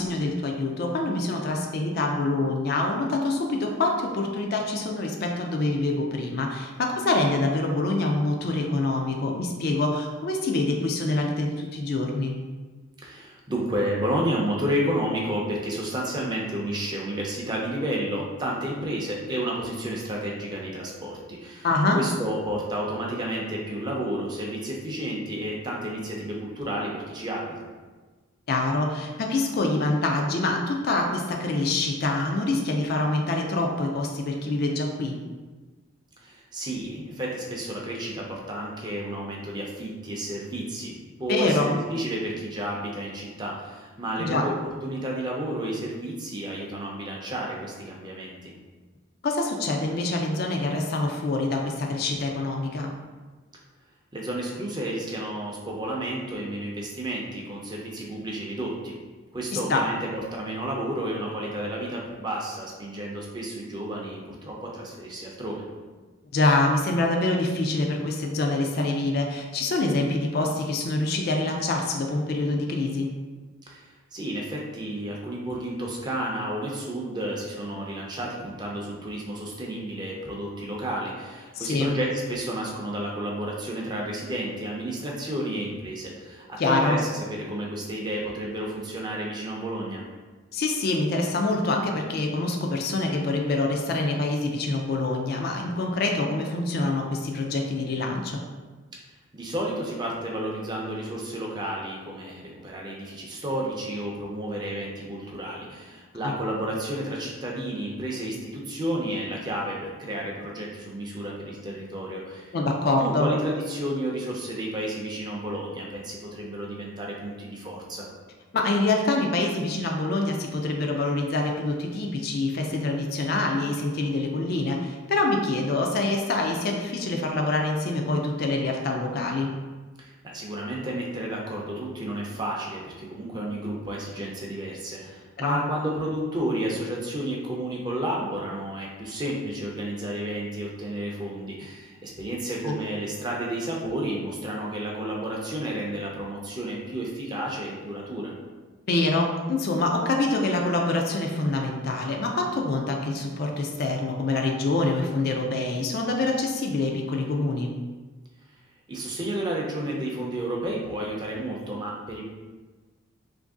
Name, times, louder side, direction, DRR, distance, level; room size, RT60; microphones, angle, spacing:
voice 1, 0.0-12.4 21.6-22.0 28.5-35.2 41.3-41.8 44.2-44.5 49.2-52.9 59.7-59.8 66.3-73.1 81.6-82.0 86.6-87.0 90.5-98.4 106.2-106.3 112.5-113.3 118.5-129.5 135.4-135.6 142.6-142.8 148.9-157.7, left 2 dB, 50° left, 2 dB, 0.4 m, -25 dB
voice 2, 13.0-21.7 21.9-27.7 36.2-44.6 44.8-48.5 54.1-59.0 59.3-65.6 73.7-90.0 99.3-112.5 113.0-118.1 130.0-148.3 158.9-162.3, right 1 dB, 20° right, -2 dB, 0.5 m, -31 dB
2.9 x 2.6 x 3.5 m, 1.3 s
head